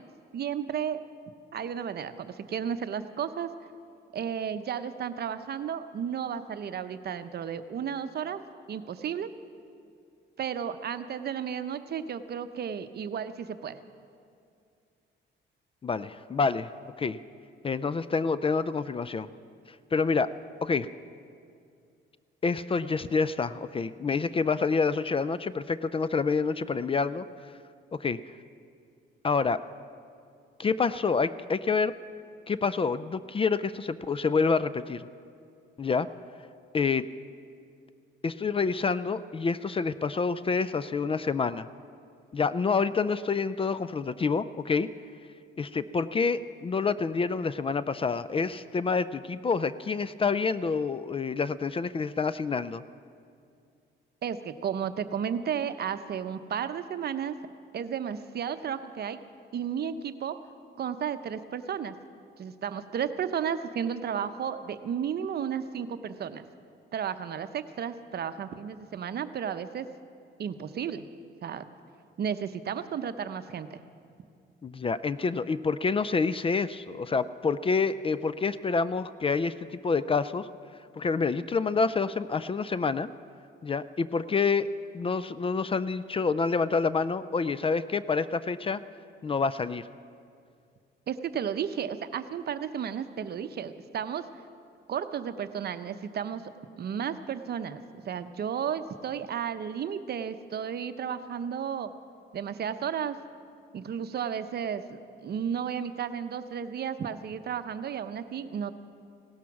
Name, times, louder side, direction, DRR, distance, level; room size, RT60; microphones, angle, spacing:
voice 1, 0.3-1.0 1.5-3.5 4.1-8.4 8.7-9.3 10.4-13.8 54.2-57.4 57.7-59.2 59.5-60.4 60.8-61.9 62.4-66.4 66.9-69.9 70.4-71.1 71.4-71.7 72.2-73.8 91.1-94.3 94.9-96.5 96.8-101.9 102.3-103.2 103.7-108.7, right 8 dB, 55° right, 11 dB, 0.8 m, -33 dB
voice 2, 15.8-16.7 17.0-17.2 17.6-19.3 19.9-20.3 20.6-20.9 22.4-27.2 27.9-28.2 29.2-29.6 30.6-31.9 32.5-35.0 35.8-36.1 36.7-37.1 38.2-41.7 42.3-44.9 45.6-52.8 74.6-79.5 79.8-80.5 81.0-83.1 83.6-84.7 84.9-88.8 89.2-89.8, left 4 dB, 30° left, 16 dB, 0.4 m, -27 dB
17.0 x 12.5 x 5.9 m, 2.4 s
cardioid pair, 90°, 20 cm